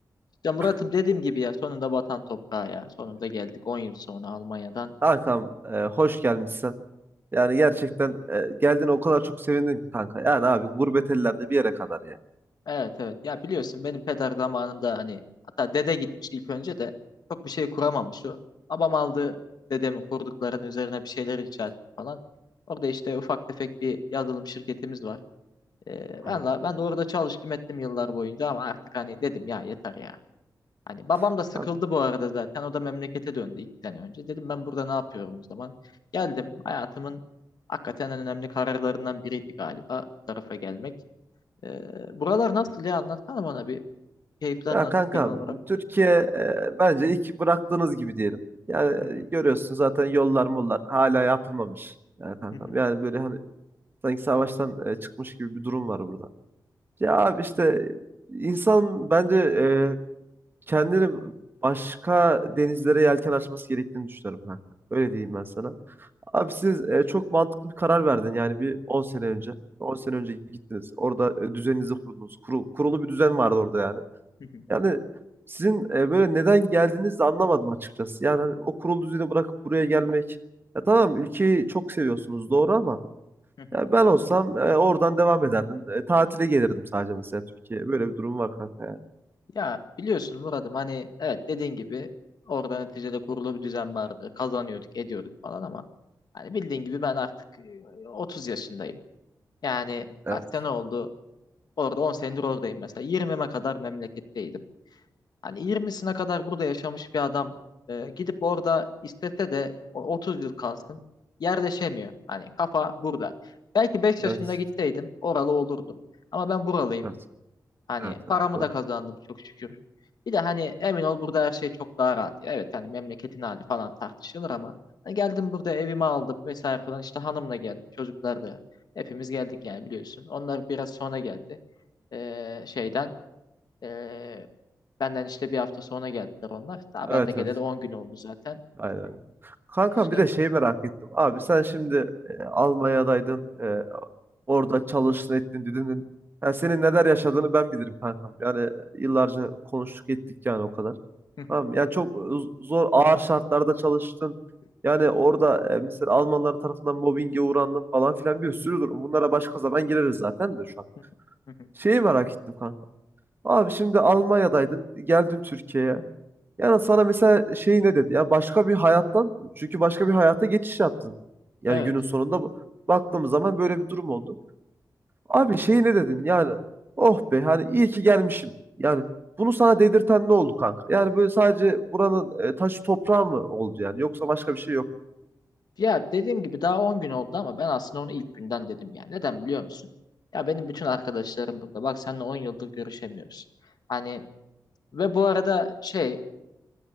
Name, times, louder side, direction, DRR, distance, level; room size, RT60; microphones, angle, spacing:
voice 1, 0.4-4.9 12.7-15.2 15.6-16.9 17.4-18.4 18.7-19.4 19.7-21.7 22.0-22.2 22.7-25.2 25.9-30.2 30.9-35.7 36.1-37.2 37.7-40.0 40.5-40.9 41.6-43.8 44.4-45.5 49.0-49.2 52.5-52.8 74.4-74.6 83.6-83.8 89.5-92.1 92.5-95.8 96.3-97.3 97.6-99.0 99.6-101.1 101.8-104.1 104.3-104.6 105.4-107.5 107.9-111.0 111.4-113.3 113.7-116.0 116.3-117.1 117.9-119.8 120.3-121.7 122.0-124.7 125.0-128.6 129.0-131.6 132.1-133.1 133.8-134.5 135.0-138.6 140.1-140.2 151.4-151.5 161.6-161.7 171.7-171.9 185.8-189.8 190.3-193.4 193.9-194.2 194.9-196.3, left 5 dB, 70° left, 8 dB, 2.0 m, -29 dB
voice 2, 5.0-6.7 7.3-12.2 26.2-26.4 31.5-31.6 44.7-48.4 48.7-51.9 52.2-53.4 54.0-56.3 57.0-58.0 58.3-60.0 60.7-61.3 61.6-64.6 64.9-65.7 66.3-69.5 69.8-74.0 74.7-75.0 75.5-80.2 80.9-83.0 83.7-87.4 87.7-89.0 100.3-100.4 114.2-114.4 117.0-117.1 118.0-118.1 118.5-118.6 137.1-137.5 138.8-139.1 139.4-144.1 144.5-146.0 146.4-150.2 150.4-150.9 151.5-154.3 154.8-160.6 161.8-162.3 162.6-162.7 163.4-166.0 166.6-171.1 171.6-172.5 172.9-174.2 175.3-176.6 177.0-178.5 178.8-179.0 179.4-184.8, right 2 dB, 30° right, 9 dB, 1.4 m, -23 dB
25.5 x 16.5 x 7.2 m, 0.92 s
wide cardioid pair, 120°, 7 cm